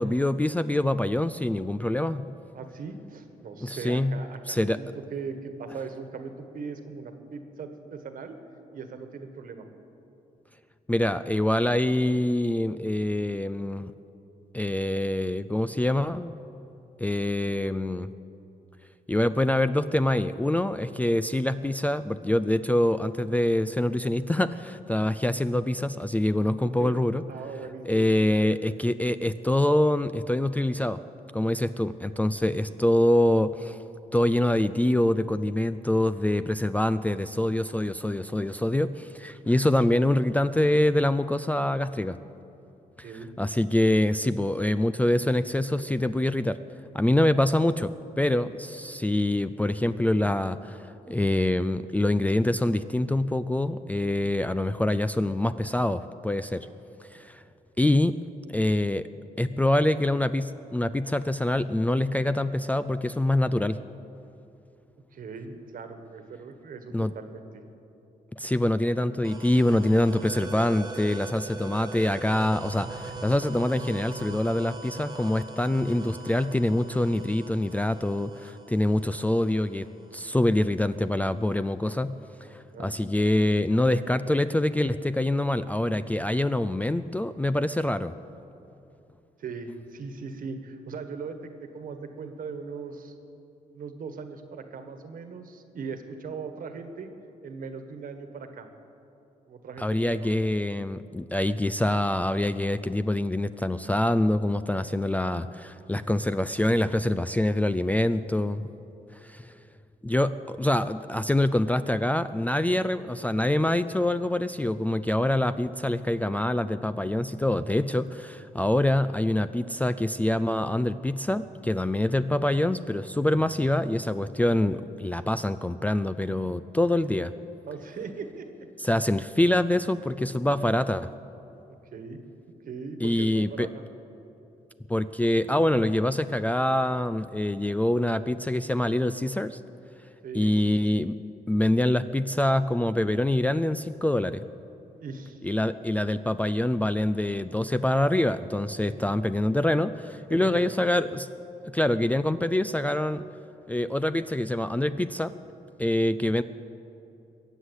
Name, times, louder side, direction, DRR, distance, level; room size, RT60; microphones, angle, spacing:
voice 1, 0.0-2.3 3.6-4.2 4.5-4.8 10.9-13.9 14.5-16.4 17.0-18.1 19.1-27.2 27.8-31.1 31.3-33.8 34.1-42.2 43.0-43.1 43.4-46.6 46.9-50.8 51.1-56.7 57.1-57.4 57.8-58.2 58.5-59.1 59.4-63.8 66.9-67.1 68.3-79.9 80.1-88.1 99.8-108.7 109.2-109.5 110.0-127.3 128.8-131.1 133.0-133.7 134.9-139.6 140.3-141.2 141.5-144.5 145.4-151.3 151.7-153.2 153.7-155.3 155.8-156.4, left 1 dB, 10° left, 12 dB, 0.4 m, -25 dB
voice 2, 2.5-8.4 8.7-9.7 26.6-28.1 28.4-28.6 32.5-32.6 43.0-43.3 65.1-67.6 82.7-82.9 89.4-93.1 93.7-97.1 97.4-98.7 99.5-100.3 127.6-128.5 131.9-132.2 132.6-133.8 140.2-141.1 145.0-145.4 145.8-145.9 150.3-150.5, right 5 dB, 65° right, 7 dB, 1.5 m, -39 dB
sound 1, 69.2-80.6, right 3 dB, 25° right, 1.5 m, -41 dB
22.0 x 8.0 x 8.3 m, 2.8 s
cardioid pair, 110°, 16 cm